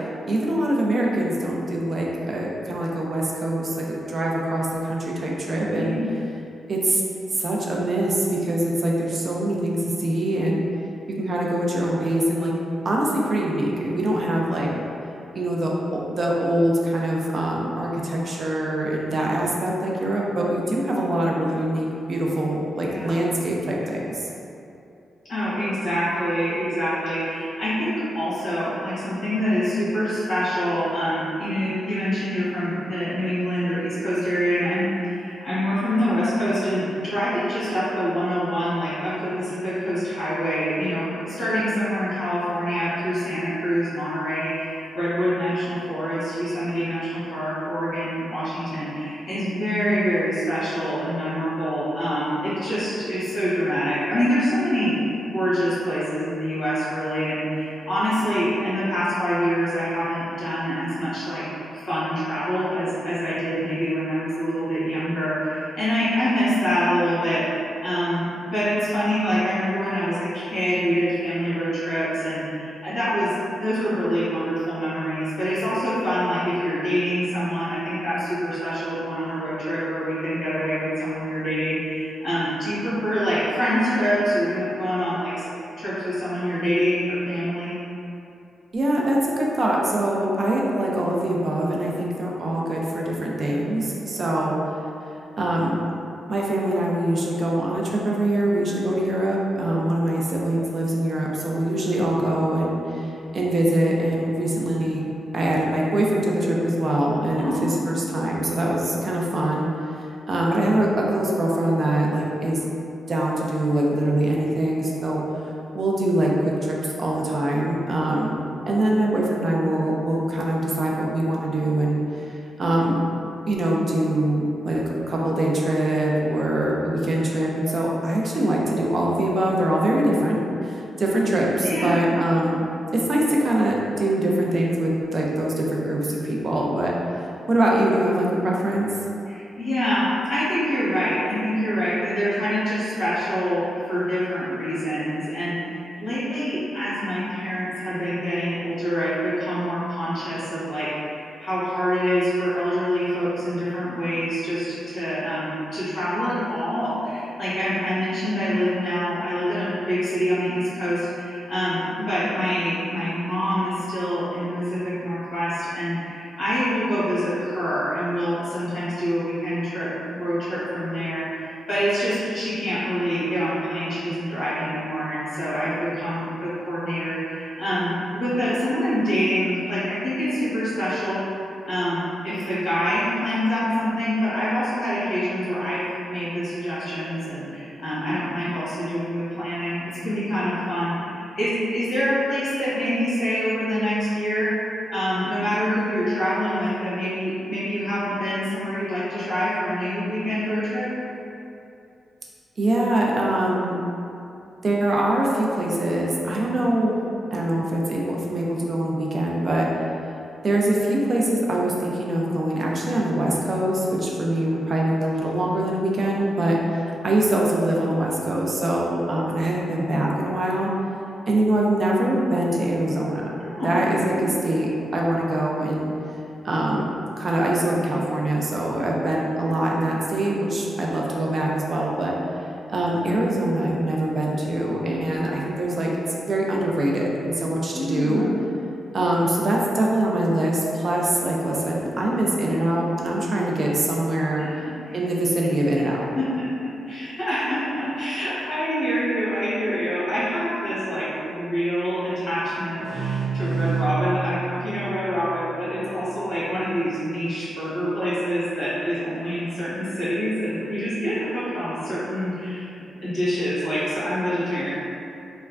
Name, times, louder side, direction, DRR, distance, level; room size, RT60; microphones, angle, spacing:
voice 1, 0.3-6.0 6.7-7.0 7.3-10.6 11.1-12.5 12.8-14.7 15.3-15.7 16.1-24.3 88.7-94.6 95.4-95.8 96.3-109.7 110.0-112.6 113.1-115.2 115.7-118.4 118.7-123.0 123.5-132.7 132.9-136.9 137.5-138.9 202.6-203.8 204.6-207.0 207.3-209.7 210.4-220.7 221.3-223.3 223.6-225.9 226.4-232.1 232.7-238.3 238.9-244.4 244.9-246.0, right 1 dB, 40° right, -2 dB, 0.4 m, -23 dB
voice 2, 5.7-6.0 22.7-23.2 25.3-61.4 61.7-85.5 85.8-87.7 107.3-107.7 131.6-132.0 139.3-185.8 186.1-194.5 194.9-200.9 223.4-223.7 224.1-224.3 237.7-238.4 244.4-244.5 244.9-245.0 246.1-262.7 263.0-264.7, equal, 55° left, -12 dB, 1.4 m, -25 dB
sound 1, 252.8-256.2, right 4 dB, 15° left, 1.1 m, -29 dB
3.2 x 2.1 x 2.4 m, 2.7 s
wide cardioid pair, 125°, 0 cm